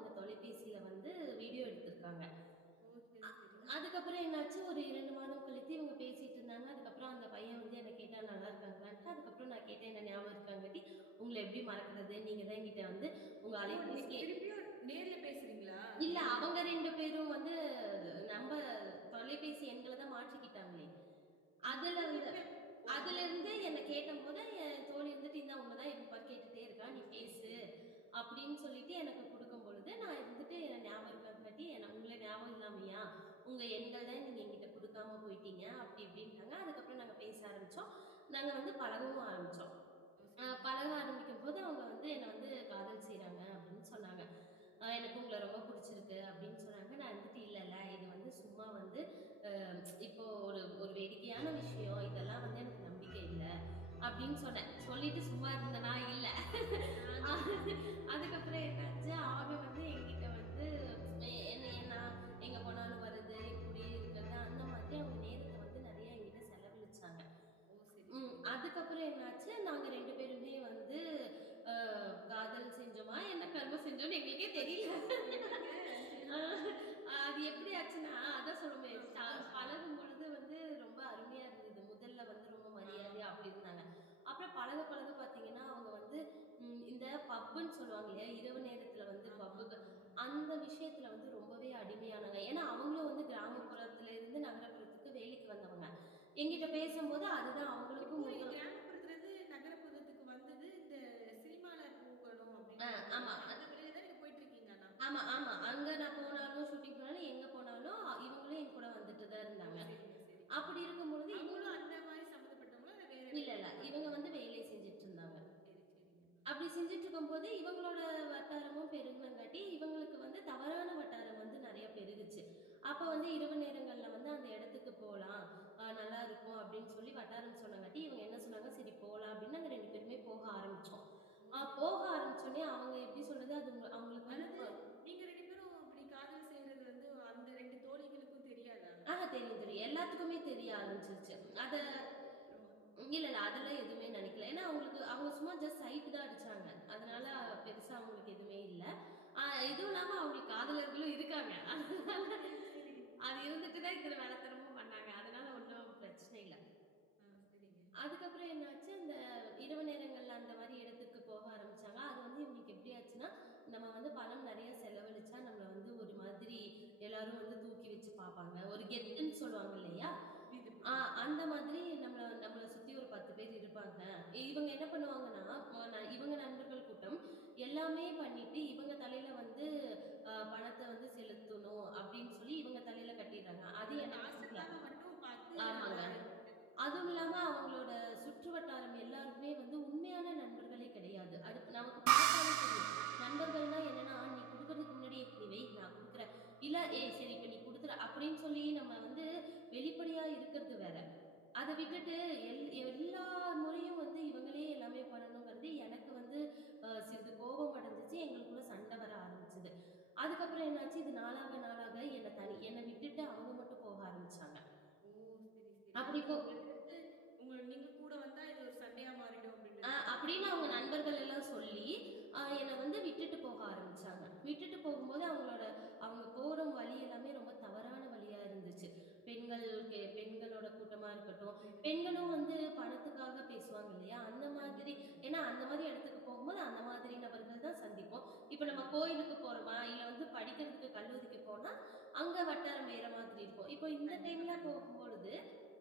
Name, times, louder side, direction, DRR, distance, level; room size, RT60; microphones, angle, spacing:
voice 1, 0.0-2.3 3.2-14.2 16.0-20.9 21.6-22.4 22.9-33.2 33.4-39.7 40.4-67.2 68.1-86.3 86.6-89.7 90.2-98.5 102.8-103.6 105.0-109.9 110.5-111.7 113.3-115.4 116.4-125.5 125.8-134.7 139.0-142.1 143.0-156.6 157.9-170.4 170.8-184.2 184.5-184.6 185.5-186.1 186.8-201.0 201.5-214.6 215.9-216.4 219.8-245.5, right 3 dB, 20° right, -4 dB, 2.3 m, -46 dB
voice 2, 2.8-3.7 13.7-16.7 21.6-22.4 22.8-23.9 26.8-27.6 33.7-33.9 40.2-41.0 44.8-45.5 54.1-54.6 57.0-57.7 67.7-68.6 74.5-74.7 75.1-76.9 77.5-77.8 78.9-79.8 82.8-83.2 84.4-84.5 89.2-90.2 93.5-94.0 96.4-97.2 98.1-104.9 106.1-106.4 109.6-110.8 111.3-114.2 115.2-116.5 123.0-123.2 123.6-123.7 131.4-131.8 134.3-134.7 135.0-139.1 140.5-141.5 141.8-142.1 142.5-142.7 147.0-147.8 149.6-149.8 152.0-153.7 155.4-155.7 157.2-157.9 168.8-169.3 170.5-171.3 182.3-182.4 183.0-183.1 183.8-186.2 186.9-187.5 191.4-191.5 193.3-193.5 196.8-197.0 201.6-202.0 210.2-210.3 215.0-217.1 217.4-221.1 222.5-222.9 224.9-225.4 229.4-230.1 231.6-232.3 234.6-235.3 238.6-238.9 244.1-244.7, right 3 dB, 50° right, -1 dB, 3.3 m, -54 dB
sound 1, 51.3-66.8, equal, ahead, 5.3 m, -49 dB
sound 2, 192.1-195.6, right 14 dB, 75° right, 0.5 m, -37 dB
22.5 x 17.0 x 3.8 m, 2.5 s
cardioid pair, 90°, 30 cm